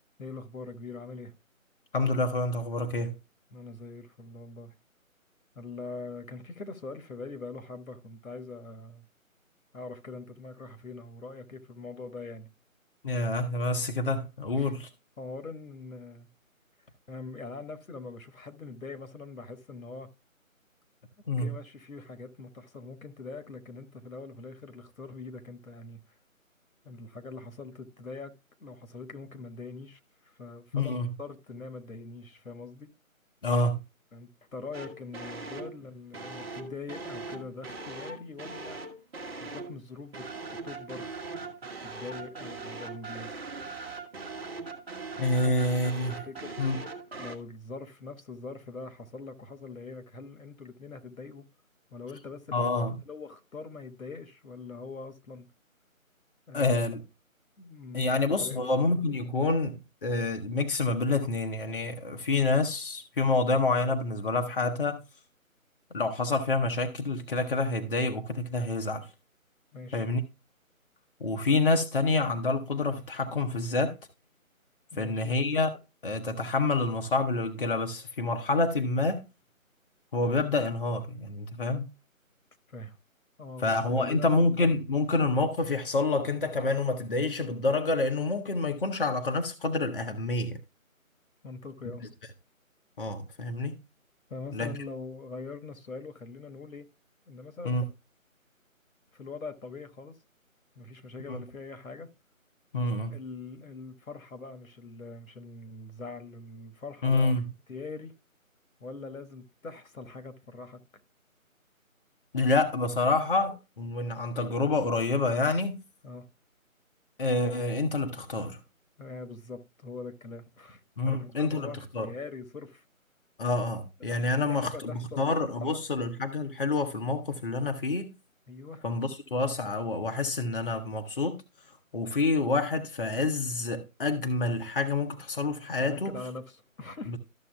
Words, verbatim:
ايه الاخبار يا كبير؟ عامل ايه؟ الحمد لله يا اخويا، انت اخبارك ايه؟ انا زي الفل والله. هلا كان في كده سؤال في بالي بقاله حبه، كنت عايز أ- اعرف كده انت دماغك رايحه فين او رايك ايه في الموضوع ده يعني. يا انا بس كده اقول. حوار ان أنا- يعني عن نفسي لما بشوف حد متضايق مثلا بحس ان هو اوكي مم. ماشي، فيه حاجات بتحصل ممكن تضايقك، لكن انت في الاول وفي الاخر الاختيار بايدك انت يعني. الحاجه اللي حصلت تضايقك، لو حصلت لي ممكن ما تضايقنيش. ف... فانا مم. اخترت انها ما تضايقنيش، فاهم قصدي؟ اه. انت رأيك ان موضوع ال- ال- انك تتضايق او كده ده اختياري، ولا بحكم الظروف بت- بتجبر تتضايق او حاجة من دي مثلا؟ يعني إيه. تفتكر مم. لو الظرف نفس الظرف ده حصل لك وحصل لغيرك، هل انتوا الاتنين هتتضايقوا؟ ولو انت بس اللي تتضايق، اه. هل هو اختار ما يتضايقش ولا هو اصلا آه، آم، يعني مفروض بص، عليه انه هو يحصل؟ ممكن يكون آه، ميكس ما بين الاتنين. يعني في ناس في مواضيع معينة بالنسبة لها في حياتها لو حصل فيها مشاكل كده كده هيتضايق وكده كده هيزعل. ماشي. فاهمني؟ وفي ناس تانية عندها القدرة في التحكم في الذات، في إن ماشي. هي آه، تتحمل المصاعب اللي بتجيلها، بس في مرحلة ما هو بيبدأ ينهار. يعني انت فاهم؟ فاهم. اه بس فهو انت غالبا. ممكن ممكن الموقف يحصل لك انت كمان وما تتضايقش بالدرجة، لانه ممكن ما يكونش على نفس قدر الأهمية منطقي اه. بالنسبة لك. اه، فاهمني؟ فمثلا لكن لو غيرنا السؤال وخلينا نقول ايه، ان مثلا مم. في الوضع الطبيعي خالص، مفيش مشاكل ولا مم. في اي حاجه. مم. ال- الفرحه بقى، مش ال- مش الزعل، الفرحه بقى مم. اختياري ولا لازم تحصل حاجه تفرحك؟ لا بصراحة، ومن عن تجربة قريبة يعني، اه. آه انت اللي بتختار. آه، بالظبط هو ده الكلام. انا مم. بحسها انت اللي الموضوع بتختار. اختياري صرف. اه اه يعني انا اي حاجه مخت- تحصل بختار ابص تفرحك. للحاجة الحلوة في الموقف اللي انا فيه، ايوه. بنبسط واسع واحس ان انا مبسوط. وفي واحد في عز اجمل حاجه ممكن تحصل له في بينكد حياته على نفسه.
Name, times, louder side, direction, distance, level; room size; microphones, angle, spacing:
voice 1, 0.2-1.3 3.5-4.7 5.5-9.0 9.7-12.5 14.6-14.7 15.2-16.3 17.1-20.1 21.4-26.0 26.8-28.3 28.6-32.9 34.1-38.8 39.4-40.3 40.6-41.2 41.8-43.4 45.4-45.6 46.3-46.7 47.2-51.5 51.9-52.8 53.1-55.5 56.5-56.7 57.6-58.7 69.7-70.1 74.9-75.4 82.7-83.0 83.4-84.3 91.4-92.1 94.3-96.9 97.3-97.8 99.1-100.2 100.7-102.1 103.1-107.3 107.7-108.1 108.8-110.8 116.0-116.2 119.0-122.8 124.0-125.2 125.6-125.7 128.5-128.8 135.8-137.1, left 3 dB, 75° left, 1.5 m, -43 dB
voice 2, 1.9-3.2 13.0-14.9 21.3-21.5 30.7-31.1 33.4-33.8 45.2-46.3 46.6-46.8 52.5-52.9 56.5-57.0 57.9-65.0 65.9-69.1 69.9-70.2 71.2-74.0 75.0-75.7 76.0-79.2 80.1-81.9 83.6-90.6 93.0-93.8 94.5-94.7 97.6-97.8 101.3-101.4 102.7-103.2 107.0-107.5 112.3-115.8 117.2-118.6 121.0-122.1 123.4-128.1 128.8-131.4 131.7-136.2 137.1-137.2, left 3 dB, 40° left, 0.8 m, -28 dB
sound 1, 34.7-35.8 36.1-39.8 40.1-47.4, right 3 dB, 45° right, 1.4 m, -40 dB
13.5 x 6.9 x 2.3 m
figure-of-eight pair, 160°, 42 cm